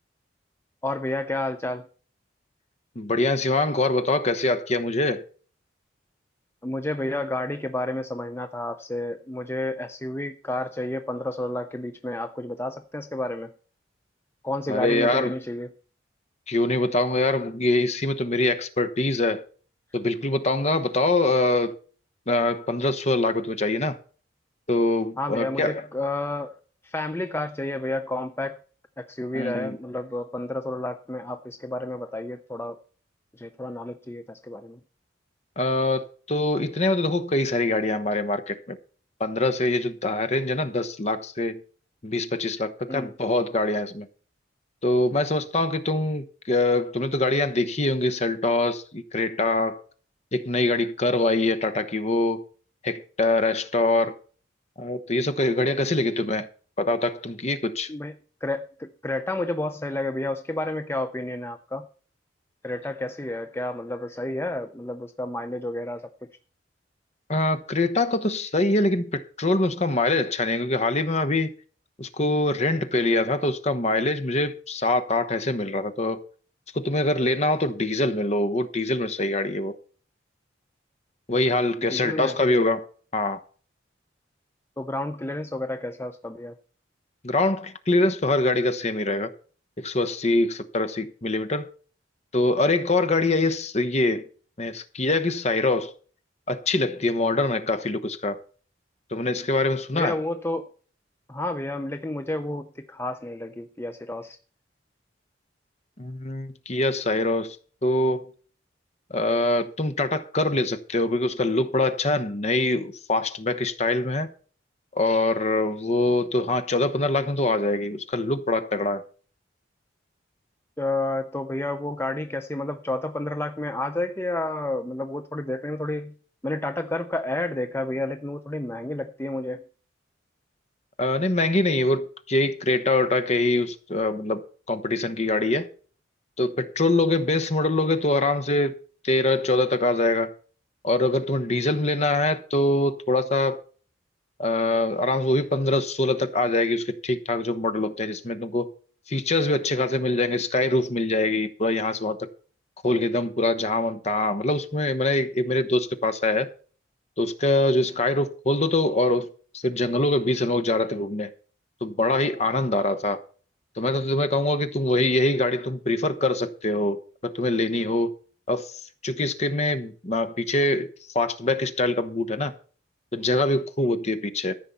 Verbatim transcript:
और भैया क्या हाल चाल। बढ़िया शिवांक, और बताओ कैसे याद किया मुझे। मुझे भैया गाड़ी के बारे में समझना था आपसे। मुझे एसयूवी कार चाहिए पंद्रह सोलह लाख के बीच में। आप कुछ बता सकते हैं इसके बारे में, कौन सी अरे गाड़ी मुझे यार, लेनी चाहिए। क्यों नहीं बताऊंगा यार। ये इसी में तो मेरी एक्सपर्टीज है, तो बिल्कुल बताऊंगा। बताओ, पंद्रह सोलह लाख में तुम्हें चाहिए ना? तो हाँ अ, भैया, क्या? मुझे फैमिली कार चाहिए भैया, कॉम्पैक्ट एक्सयूवी रहे। हम्म, मतलब पंद्रह सोलह लाख में आप इसके बारे में बताइए थोड़ा, मुझे थोड़ा नॉलेज चाहिए था इसके बारे में। अ, तो इतने में तो देखो, कई सारी गाड़ियां हमारे मार्केट में। पंद्रह से ये जो रेंज है ना, दस लाख से बीस पच्चीस लाख तक का, हम्म। बहुत गाड़ियां हैं इसमें। तो मैं समझता हूँ कि तुम अ, तुमने तो गाड़ियां देखी होंगी, सेल्टॉस, क्रेटा, एक नई गाड़ी कर्व आई है टाटा की, वो हेक्टर, एस्टोर। तो ये सब गाड़ियां कैसी लगी तुम्हें? पता होता तुम किए कुछ? भाई क्रे, क्रेटा मुझे बहुत सही लगा भैया, उसके बारे में क्या ओपिनियन है आपका। क्रेटा कैसी है, क्या मतलब सही है, मतलब उसका माइलेज वगैरह सब कुछ। आ, क्रेटा का तो सही है, लेकिन पेट्रोल में उसका माइलेज अच्छा नहीं है, क्योंकि हाल ही में अभी उसको रेंट पे लिया था, तो उसका माइलेज मुझे सात आठ ऐसे मिल रहा था। तो उसको तुम्हें अगर लेना हो तो डीजल में लो, वो डीजल में सही गाड़ी है वो। वही हाल के डीजल सेल्टॉस में। का भी होगा। हाँ। तो ग्राउंड क्लियरेंस वगैरह कैसा है उसका भैया। ग्राउंड क्लियरेंस तो हर गाड़ी का सेम ही रहेगा, एक सौ अस्सी सत्तर अस्सी मिलीमीटर। तो और एक और गाड़ी आई है, ये किया की साइरोस, अच्छी लगती है, मॉडर्न है काफी लुक उसका। तुमने इसके बारे में सुना भैया है? वो तो, हाँ भैया, लेकिन मुझे वो उतनी खास नहीं लगी किया सिरॉस। हम्म, किया साइरोस तो अ, तुम टाटा कर ले सकते हो, क्योंकि उसका लुक बड़ा अच्छा है, नई फास्टबैक स्टाइल में है। और वो तो हाँ, चौदह पंद्रह लाख में तो आ जाएगी, उसका लुक बड़ा तगड़ा है। अ, तो भैया वो गाड़ी कैसी, मतलब चौदह पंद्रह लाख में आ जाएगी या, मतलब वो थोड़ी देखने में थोड़ी, मैंने टाटा कर्व का ऐड देखा भैया, लेकिन वो थोड़ी महंगी लगती है मुझे। अ, नहीं, महंगी नहीं है वो। यही क्रेटा वेटा के ही उस अ, मतलब कंपटीशन की गाड़ी है। तो पेट्रोल लोगे, बेस मॉडल लोगे, तो आराम से तेरह चौदह तक आ जाएगा। और अगर तुम्हें डीजल में लेना है तो थोड़ा सा अ, आराम से वो भी पंद्रह सोलह तक आ जाएगी। उसके ठीक ठाक जो मॉडल होते हैं, जिसमें तुमको फीचर्स भी अच्छे खासे मिल जाएंगे, स्काई रूफ मिल जाएगी पूरा यहाँ से वहां तक, खोल के एकदम पूरा जहां मन तहाँ। मतलब उसमें मैंने एक, एक मेरे दोस्त के पास है, तो उसका जो स्काई रूफ खोल दो तो, और फिर जंगलों के बीच हम लोग जा रहे थे घूमने, तो बड़ा ही आनंद आ रहा था। तो मैं तो तुम्हें कहूंगा कि तुम वही यही गाड़ी तुम प्रीफर कर सकते हो, अगर तुम्हें लेनी हो। अब चूंकि इसके में आ, पीछे फास्टबैक स्टाइल का बूट है ना, तो जगह भी खूब होती है पीछे।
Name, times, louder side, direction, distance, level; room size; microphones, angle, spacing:
voice 1, 0.8-1.8 6.6-13.5 14.4-15.7 25.2-26.6 26.8-28.6 29.0-32.8 33.4-34.8 42.9-43.1 57.9-58.1 58.4-61.8 62.6-66.1 81.9-82.3 84.8-86.5 99.9-100.7 101.3-104.4 120.8-126.1 126.4-129.6, left 1 dB, 15° left, 0.6 m, -30 dB
voice 2, 2.9-5.2 14.7-15.3 16.5-19.4 19.9-21.8 22.3-24.0 24.7-25.9 29.3-29.8 35.6-38.8 39.2-41.6 42.0-44.1 44.8-49.8 50.3-52.4 52.8-54.2 54.8-56.5 56.8-57.9 67.3-71.5 72.0-76.2 76.7-79.7 81.3-83.4 87.2-89.3 89.8-91.7 92.3-94.3 94.6-95.9 96.5-98.4 99.1-100.2 106.0-107.6 107.8-108.3 109.1-114.3 114.9-119.0 131.0-134.4 134.7-135.7 136.4-138.7 139.0-140.3 140.8-143.6 144.4-148.7 149.1-152.2 152.8-156.5 157.2-159.3 159.5-161.3 161.8-163.2 163.8-168.1 168.5-170.9 171.1-172.5 173.1-174.5, left 2 dB, 35° left, 1.1 m, -24 dB
14.0 x 5.6 x 6.9 m
head